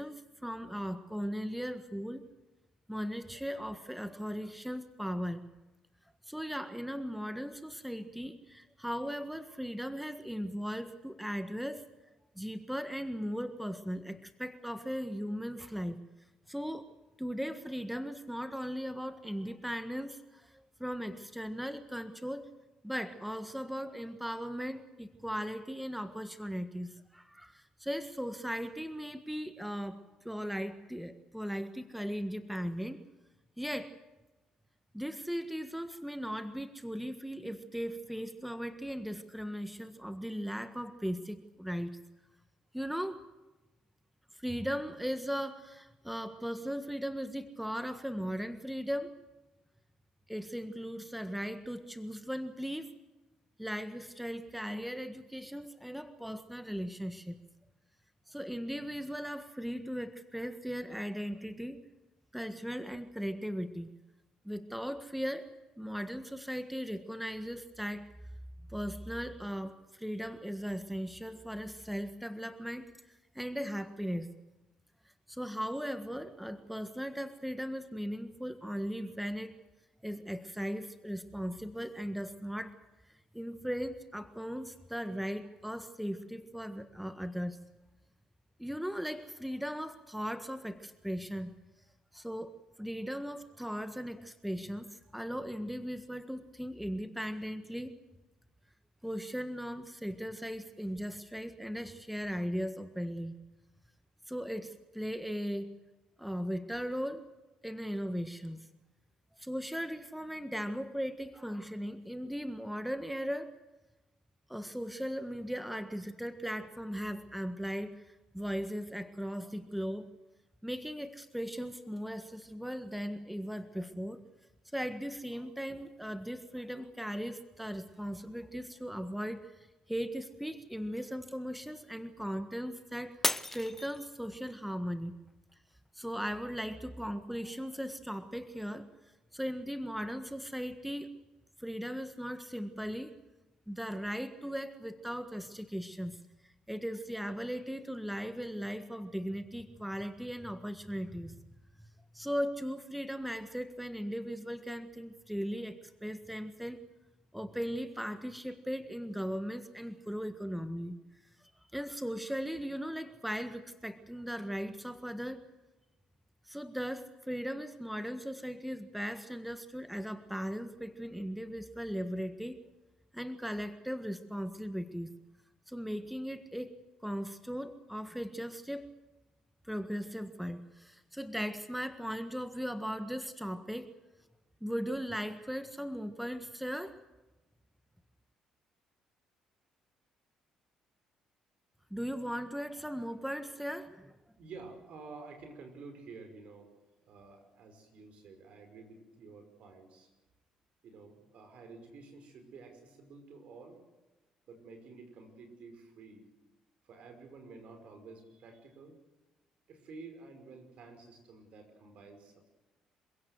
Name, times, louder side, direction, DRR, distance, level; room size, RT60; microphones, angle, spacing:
voice 1, 0.0-2.2 2.9-5.4 6.3-11.9 12.3-16.0 16.5-16.9 17.2-22.5 22.8-33.0 33.6-34.0 34.9-42.0 42.7-43.2 44.3-49.2 50.3-52.9 53.6-57.4 58.3-61.8 62.3-63.9 64.4-68.1 68.7-74.3 75.3-79.6 80.0-82.7 83.0-87.6 88.6-91.5 92.1-92.5 92.8-98.0 99.0-103.4 104.3-105.8 106.2-107.3 107.6-108.7 109.4-113.5 114.5-120.1 120.6-124.2 124.7-135.2 135.9-138.9 139.3-141.1 141.6-143.2 143.7-151.4 152.1-156.8 157.3-161.0 161.7-165.4 166.4-172.6 173.1-175.1 175.7-178.8 179.6-184.0 184.6-187.0 191.9-194.1, equal, ahead, 9 dB, 1.5 m, -38 dB
Shatter, 133.2-134.5 135.1-135.5 136.1-136.2, left 2 dB, 15° left, 0.7 m, -34 dB
voice 2, 194.4-196.7 197.0-200.1 200.8-203.8 204.5-206.3 206.8-209.0 209.7-212.5, right 4 dB, 65° right, 6 dB, 5.5 m, -51 dB
27.0 x 16.5 x 8.1 m, 1.1 s
hypercardioid pair, 60°, 2 cm